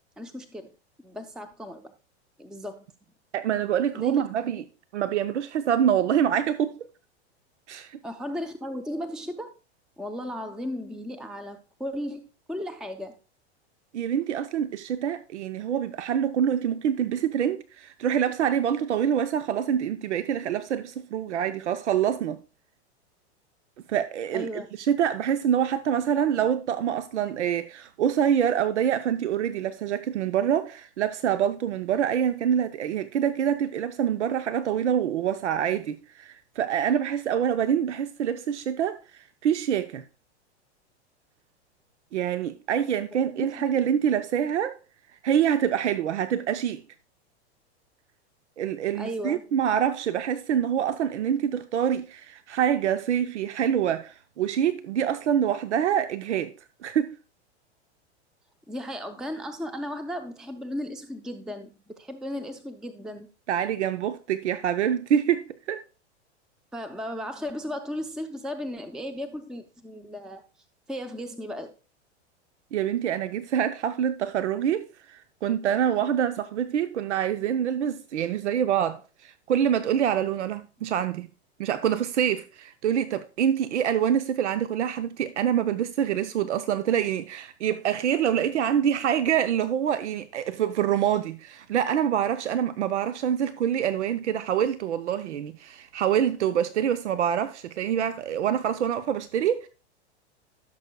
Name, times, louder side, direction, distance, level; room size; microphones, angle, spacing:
voice 1, 0.2-0.7 1.0-1.9 2.4-2.9 3.9-4.3 8.0-9.5 10.0-13.2 24.3-24.7 43.4-43.6 48.9-49.4 58.7-63.3 66.7-70.4 70.9-71.7, equal, ahead, 0.6 m, -35 dB
voice 2, 3.3-4.6 4.9-6.8 7.7-8.0 13.9-22.4 23.9-40.0 42.1-44.8 45.2-46.8 48.6-56.5 56.8-57.2 63.5-65.8 72.7-81.3 81.6-99.7, right 9 dB, 90° right, 0.7 m, -26 dB
15.5 x 6.9 x 2.2 m
hypercardioid pair, 115°, 34 cm